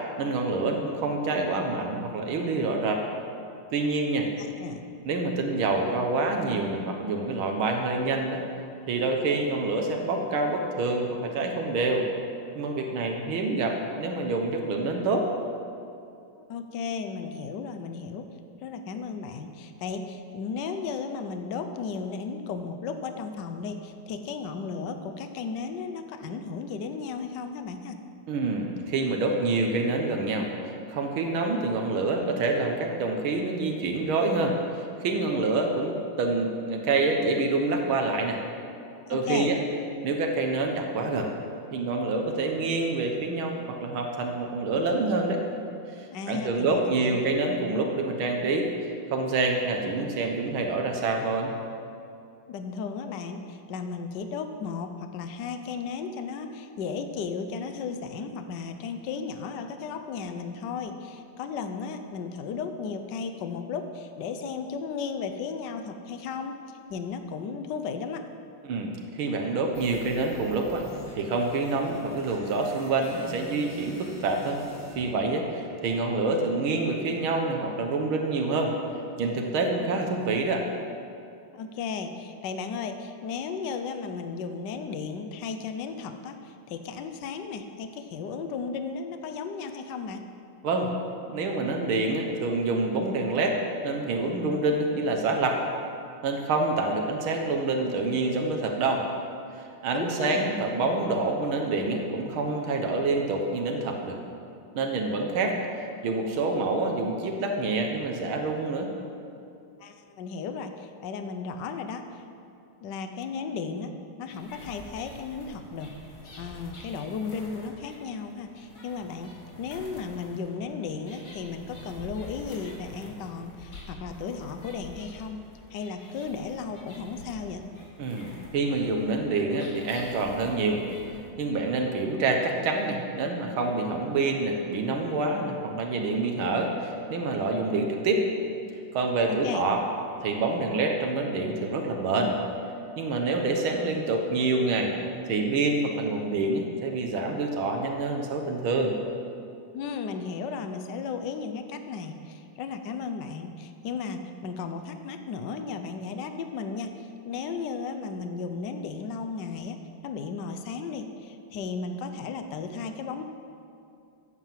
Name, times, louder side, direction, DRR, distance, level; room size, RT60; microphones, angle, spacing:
voice 1, 0.2-3.0 3.7-4.3 5.1-8.4 8.9-12.1 12.6-15.3 28.3-38.4 39.1-39.6 40.0-41.3 41.7-45.4 46.0-51.5 68.6-70.9 71.1-74.6 75.0-78.8 79.2-80.7 90.6-90.9 91.3-93.6 93.8-95.6 96.2-99.1 99.5-104.2 104.7-105.6 106.0-108.9 128.0-130.8 131.4-138.3 138.9-139.8 140.2-142.4 143.0-144.9 145.2-148.9, right 3 dB, 85° right, 3 dB, 2.0 m, -27 dB
voice 2, 4.4-4.9 16.4-18.3 18.6-28.0 39.1-39.5 46.1-47.3 52.5-68.3 81.5-90.3 99.9-100.5 109.8-112.2 112.8-113.9 114.2-115.9 116.4-127.6 139.3-139.6 149.7-159.8 160.0-163.2, left 5 dB, 65° left, 7 dB, 1.4 m, -35 dB
sound 1, 69.7-75.8, equal, 10° left, 1.3 m, -46 dB
sound 2, 114.3-131.3, left 1 dB, 85° left, 3.3 m, -47 dB
14.5 x 8.9 x 7.4 m, 2.5 s
omnidirectional pair, 2.2 m